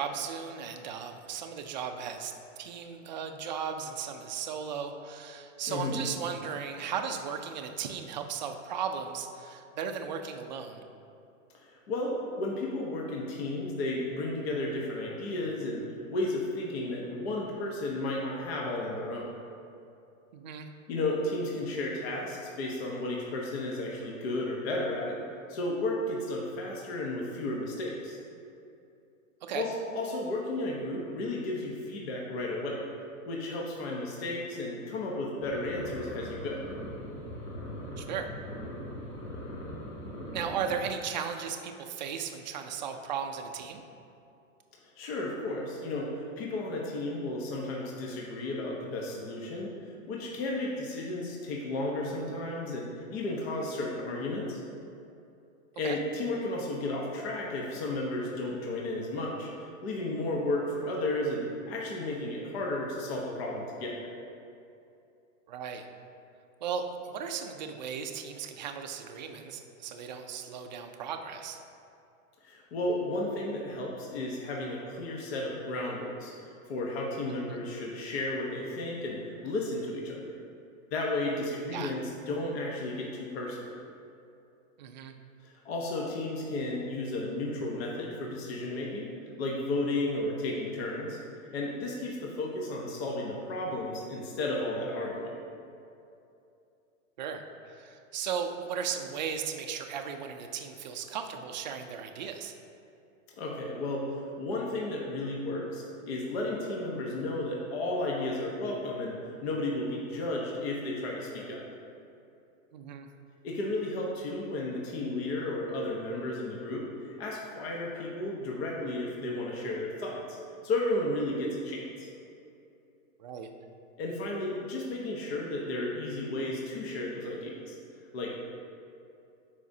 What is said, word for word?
job soon, and um, some of the job has team uh, jobs and some is solo. So I'm just wondering, how does working in a team help solve problems better than working alone? Well, when people work in teams, they bring together different ideas and ways of thinking that one person might not have all on their own. Hmm. You know, teams can share tasks based on what each person is actually good or better at, so work gets done faster and with fewer mistakes. Okay. Also, also, working in a group really gives you feedback right away, which helps find mistakes and come up with better answers as you go. Sure. Now, are there any challenges people face when trying to solve problems in a team? Sure, of course. You know, people on a team will sometimes disagree about the best solution, which can make decisions take longer sometimes and even cause certain arguments. Okay. And teamwork can also get off track if some members don't join in as much, leaving more work for others and actually making it harder to solve the problem together. Right. Well, what are some good ways teams can handle disagreements so they don't slow down progress? Well, one thing that helps is having a clear set of ground rules for how team members Hmm. should share what they think and listen to each other. That way, Yeah. disagreements don't actually get too personal. Hmm. Also, teams can use a neutral method for decision making, like voting or taking turns, and this keeps the focus on solving the problems instead of all that arguing. Sure. So, what are some ways to make sure everyone in the team feels comfortable sharing their ideas? Okay, well, one thing that really works is letting team members know that all ideas are welcome and nobody will be judged if they try to speak up. Hmm. It can really help too when the team leader or other members in the group ask quieter people directly if they want to share their thoughts, so everyone really gets a chance. Right. And finally, just making sure that there are easy ways to share those ideas, like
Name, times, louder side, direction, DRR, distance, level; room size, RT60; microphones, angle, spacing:
voice 1, 0.0-10.9 20.3-20.7 29.4-29.6 38.0-38.3 40.3-43.9 55.8-56.0 65.5-65.9 66.6-71.6 77.5-77.6 81.7-82.0 84.8-85.1 97.2-102.5 112.7-113.1 123.2-123.5, right 7 dB, 35° right, 5 dB, 0.4 m, -36 dB
voice 2, 5.7-6.1 11.5-15.8 16.1-19.3 20.9-25.2 25.5-28.2 29.5-32.9 33.3-36.6 45.0-46.1 46.4-49.7 50.1-54.6 55.7-64.1 72.4-76.3 76.7-80.3 80.9-83.7 85.4-89.1 89.4-91.2 91.5-95.4 103.4-104.0 104.4-111.6 113.4-120.4 120.6-122.1 124.0-127.8 128.1-128.4, left 2 dB, 50° left, -2 dB, 1.1 m, -33 dB
sound 1, 35.4-40.8, equal, 25° left, 0.9 m, -40 dB
12.0 x 5.1 x 2.7 m, 2.7 s
hypercardioid pair, 155°, 41 cm